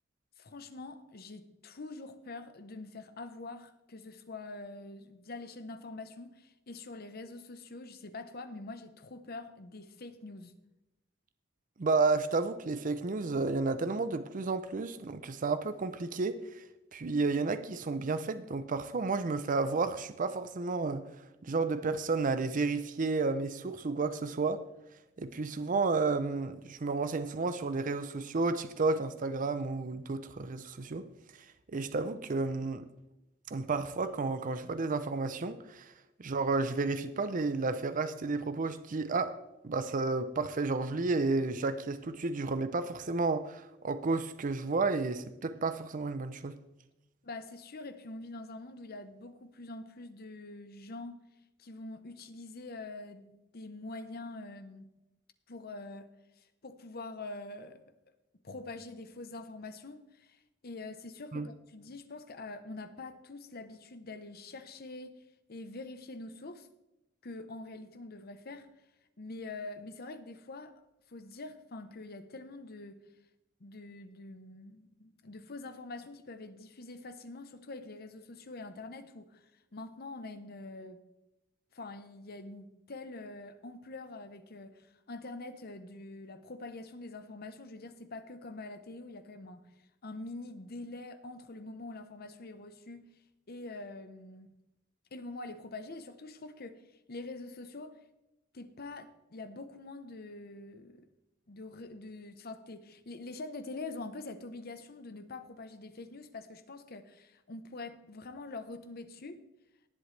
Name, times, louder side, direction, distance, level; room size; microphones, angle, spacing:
voice 1, 0.4-10.5 47.2-51.2 51.6-54.9 55.5-56.1 56.4-57.8 58.4-65.2 65.5-66.7 67.2-68.7 69.2-70.7 71.1-73.0 73.6-81.0 81.7-89.7 90.0-93.1 93.5-94.5 95.1-96.8 97.1-98.0 98.5-101.1 101.5-109.4, left 2 dB, 50° left, 0.9 m, -45 dB
voice 2, 11.8-16.6 16.9-21.1 21.4-24.6 25.2-31.0 31.7-32.9 33.5-35.9 36.2-39.4 39.6-46.6 61.3-61.5, right 3 dB, 40° right, 0.5 m, -31 dB
18.5 x 7.9 x 3.3 m
head